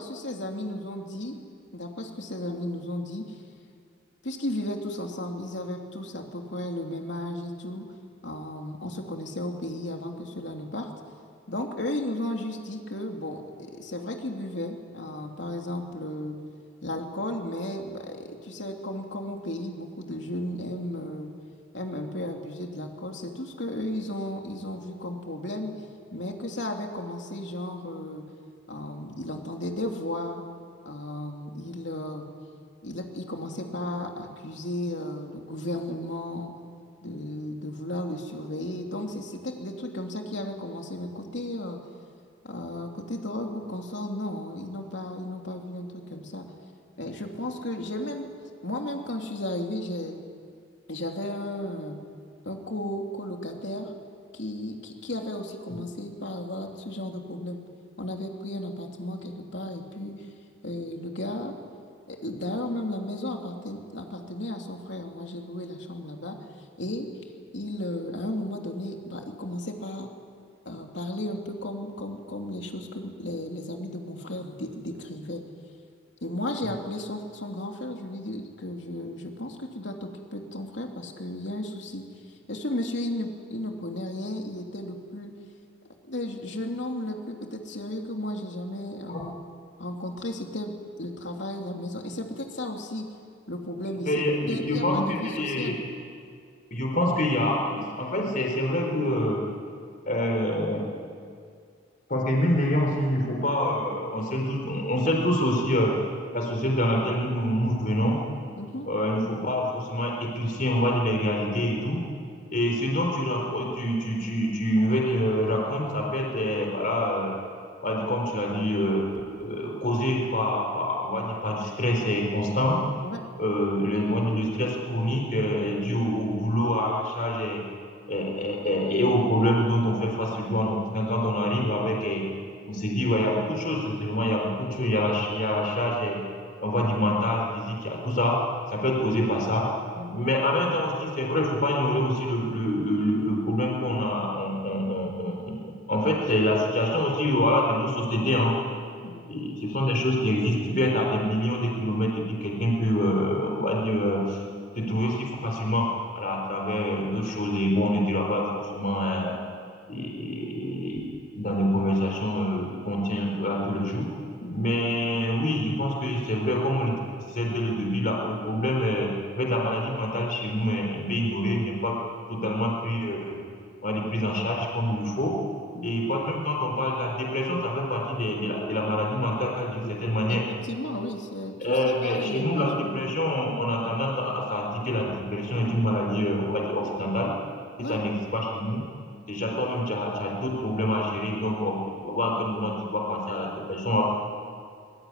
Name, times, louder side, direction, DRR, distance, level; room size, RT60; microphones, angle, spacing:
voice 1, 0.0-1.3 1.7-3.4 4.2-7.9 8.2-10.9 11.5-16.4 16.8-21.3 21.7-25.8 26.1-28.2 28.7-30.4 30.8-32.3 32.8-36.5 37.0-41.8 42.4-46.5 47.0-48.3 48.6-50.2 50.9-52.0 52.4-53.9 54.3-57.6 58.0-60.3 60.6-61.6 62.1-66.4 66.8-67.1 67.5-70.1 70.6-75.4 76.2-82.0 82.5-85.3 86.1-89.3 89.8-90.7 91.0-93.1 93.5-94.1 94.5-95.8 108.6-108.9 123.0-123.2 139.9-140.2 149.0-149.3 164.4-164.7 175.7-175.9 180.3-183.1 187.8-188.0, left 1 dB, 70° left, 2 dB, 3.0 m, -34 dB
voice 2, 94.0-95.7 96.7-99.4 100.1-100.9 102.1-105.9 106.3-108.2 108.9-112.0 112.5-117.3 117.8-122.8 123.4-127.6 128.1-132.2 132.7-136.2 136.6-138.4 138.7-139.7 140.1-148.5 149.3-154.4 154.7-155.9 156.1-159.3 159.9-161.0 161.3-164.1 164.5-167.0 167.3-169.1 169.3-171.9 172.3-173.4 173.8-175.4 175.8-180.4 181.6-187.3 187.9-188.8 189.3-194.0, left 1 dB, 45° left, 0 dB, 4.2 m, -26 dB
24.0 x 21.5 x 9.7 m, 2.2 s
head